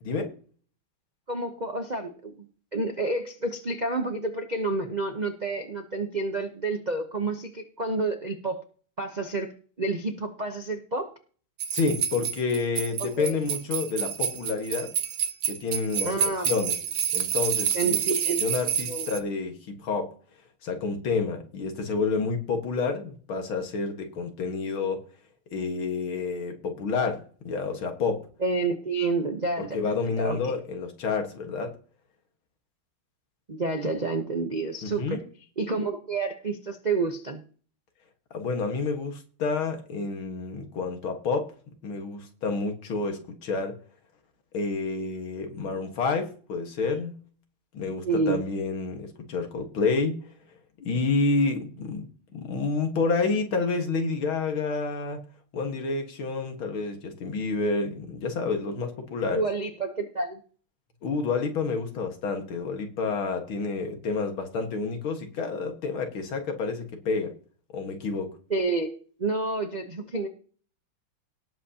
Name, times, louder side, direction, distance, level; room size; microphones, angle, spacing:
voice 1, 0.0-0.3 11.7-14.9 15.5-16.1 16.4-16.8 17.1-18.0 18.4-20.1 20.6-25.0 25.5-28.3 29.6-31.7 34.8-35.2 38.3-41.5 41.8-43.8 44.5-47.2 47.7-50.2 50.8-52.1 52.3-55.2 55.5-59.4 61.0-67.3 67.7-68.3, left 4 dB, 75° left, 2.5 m, -29 dB
voice 2, 1.3-2.4 2.7-8.6 9.0-9.5 9.8-11.1 13.0-13.4 16.0-16.5 17.7-18.5 18.9-19.2 28.4-29.8 30.2-30.6 33.5-35.2 35.6-37.4 48.0-48.4 59.3-60.4 68.5-68.9 69.2-70.3, right 3 dB, 40° right, 0.6 m, -29 dB
sound 1, 11.6-19.2, right 8 dB, 65° right, 1.6 m, -28 dB
18.5 x 7.9 x 2.9 m
omnidirectional pair, 2.3 m